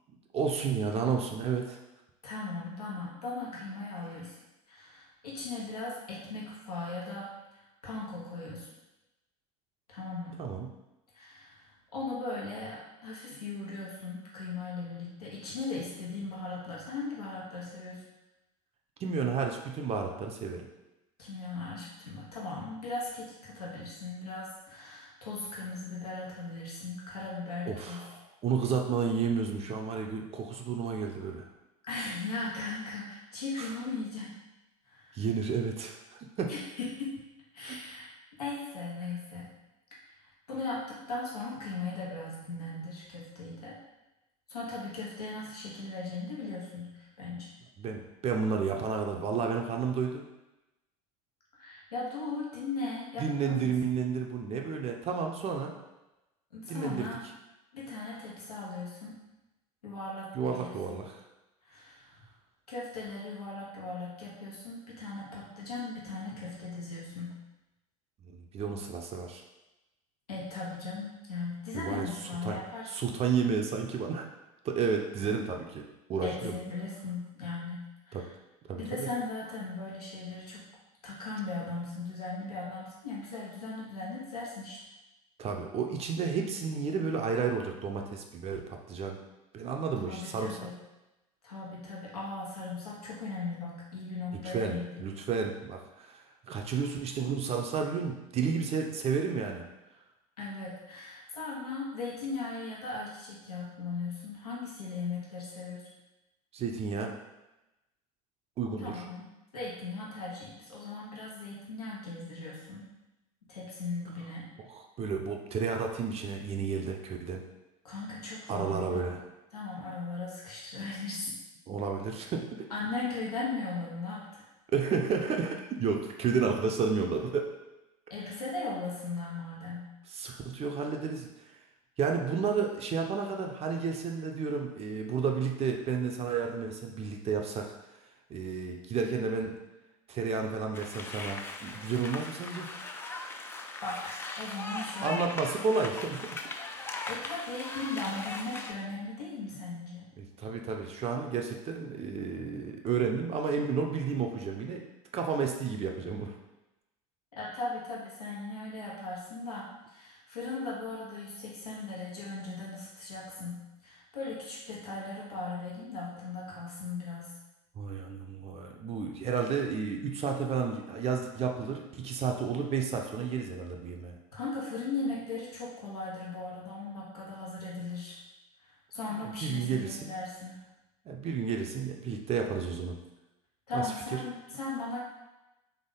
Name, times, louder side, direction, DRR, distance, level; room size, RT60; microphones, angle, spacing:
voice 1, 0.1-1.8 10.4-10.7 19.0-20.7 27.7-28.2 28.4-31.5 33.6-33.7 35.1-36.5 37.6-37.8 47.8-50.2 53.2-55.7 56.7-57.1 60.3-61.1 68.2-69.4 71.7-72.1 72.4-72.6 72.9-74.3 74.6-76.6 78.1-78.3 78.7-79.1 85.4-89.2 89.5-90.7 94.5-99.6 106.5-107.1 108.6-109.1 114.7-117.4 118.5-119.2 121.7-122.7 124.7-127.5 130.1-131.3 132.0-137.7 138.3-139.5 140.1-142.7 145.0-146.4 150.2-154.8 155.1-156.4 167.8-174.2 179.2-180.1 181.1-183.0 183.7-183.8 184.1-184.2, right 5 dB, 30° right, 3 dB, 0.6 m, -32 dB
voice 2, 2.2-4.3 4.7-7.3 7.8-8.7 9.9-10.4 11.1-11.6 11.9-18.0 21.2-28.1 31.8-34.3 34.9-35.2 36.5-37.1 37.5-38.1 38.4-39.5 40.1-40.2 40.5-43.8 44.5-47.5 51.5-54.0 56.5-57.2 57.7-59.2 59.8-60.3 60.5-60.7 61.7-62.2 62.7-67.3 70.3-72.9 76.2-78.3 78.8-80.6 81.0-84.8 90.1-90.7 91.4-94.9 100.4-105.9 108.8-109.3 109.5-112.9 113.5-114.4 117.8-119.0 119.5-121.3 122.7-124.5 128.1-129.9 143.8-145.3 146.7-150.1 157.3-167.4 174.3-178.2 178.9-180.6 183.7-185.0, left 3 dB, 80° left, -5 dB, 1.1 m, -38 dB
sound 1, 140.7-148.7, left 3 dB, 10° left, 0.4 m, -39 dB
3.6 x 3.5 x 3.8 m, 0.97 s
figure-of-eight pair, 75°, 20 cm